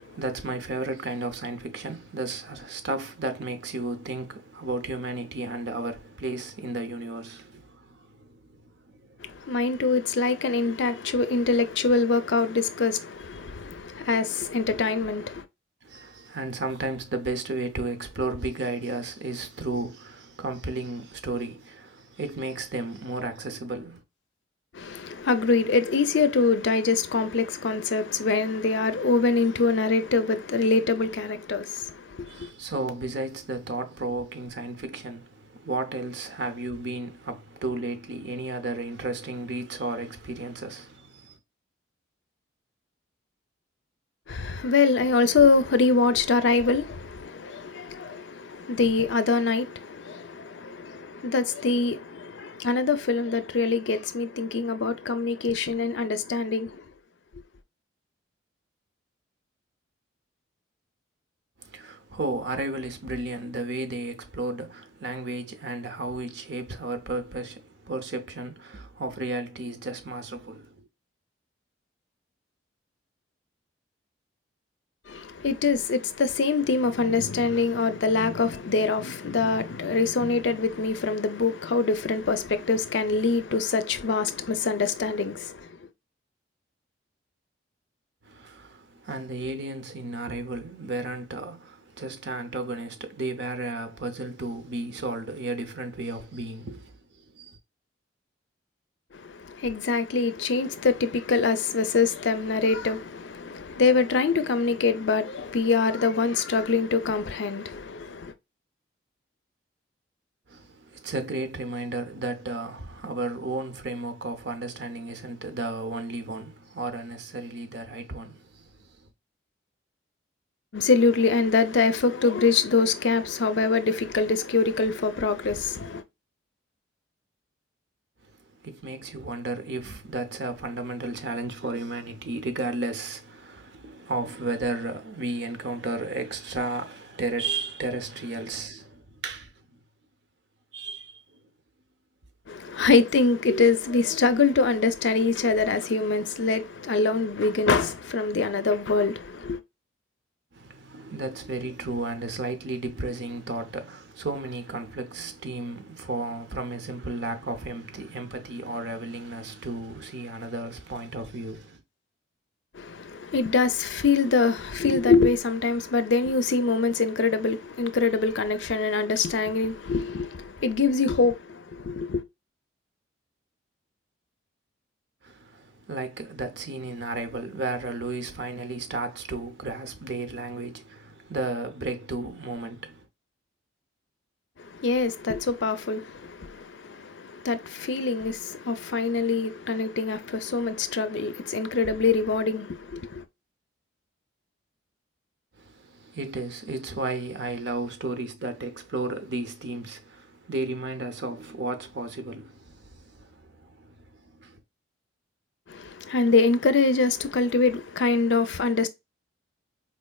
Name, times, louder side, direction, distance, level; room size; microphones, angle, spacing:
voice 1, 0.0-9.5 15.8-24.0 32.2-41.4 61.6-70.9 88.3-97.6 110.5-118.9 128.5-139.8 140.7-141.4 150.5-161.8 175.2-183.1 195.6-204.6, right 2 dB, 65° right, 0.6 m, -33 dB
voice 2, 9.2-15.4 24.7-32.5 44.3-56.8 75.1-85.9 99.1-108.3 120.7-126.0 142.5-149.6 162.7-172.2 184.6-193.2 205.7-208.9, left 4 dB, 75° left, 0.5 m, -24 dB
4.4 x 3.1 x 2.2 m
head